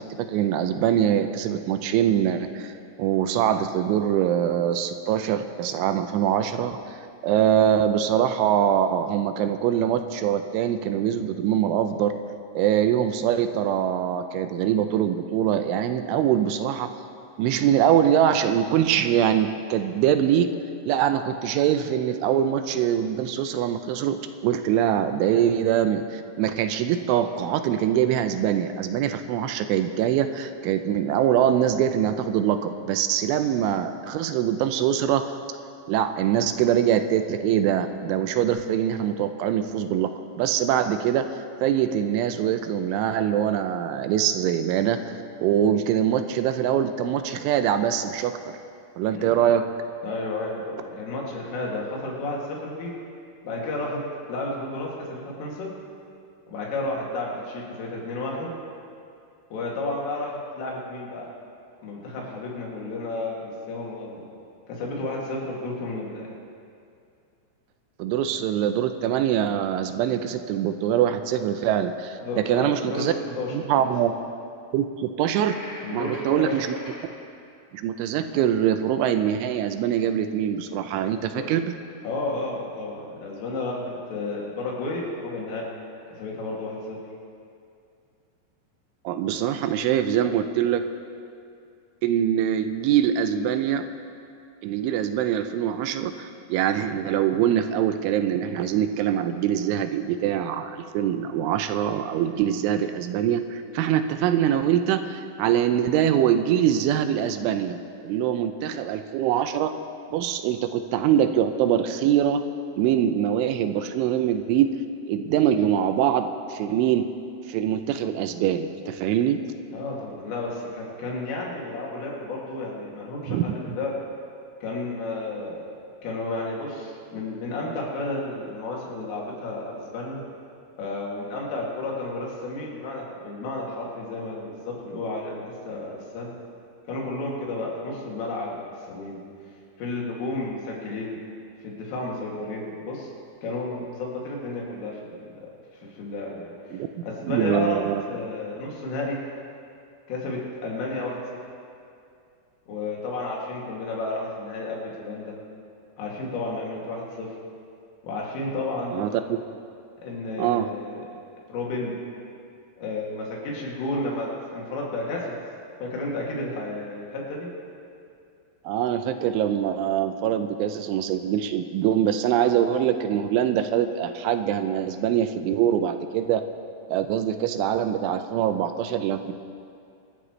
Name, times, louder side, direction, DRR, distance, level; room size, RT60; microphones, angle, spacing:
voice 1, 0.0-6.8 7.2-12.1 12.6-16.9 17.4-20.5 20.9-35.3 35.9-41.2 41.6-45.1 45.4-48.6 49.0-49.7 68.0-73.1 73.5-74.1 74.7-75.6 75.9-76.7 77.7-81.6 89.1-90.8 92.0-93.9 94.6-107.8 108.0-109.7 110.1-112.4 112.8-114.7 115.1-117.0 117.5-119.4 123.3-123.4 146.7-146.9 147.2-148.0 158.9-159.4 160.4-160.7 168.6-176.4 176.9-179.3, right 10 dB, 85° right, 8 dB, 3.0 m, -23 dB
voice 2, 50.0-52.9 53.4-54.0 54.3-55.7 56.5-58.5 59.5-61.3 61.8-64.3 64.7-66.3 72.2-73.1 73.4-73.9 75.8-76.6 81.3-81.5 82.0-85.7 86.2-87.0 119.7-123.9 124.6-125.7 126.0-130.2 130.8-136.3 136.9-139.2 139.8-141.2 141.6-143.1 143.4-146.8 147.0-149.2 150.1-151.4 152.7-155.3 156.0-157.3 158.0-159.1 160.0-161.0 161.5-162.0 162.8-165.4 165.8-167.5, left 2 dB, 85° left, -3 dB, 5.1 m, -32 dB
sound 1, 75.4-77.0, equal, 20° left, 2.3 m, -41 dB
26.0 x 12.5 x 3.2 m, 2.4 s
omnidirectional pair, 5.6 m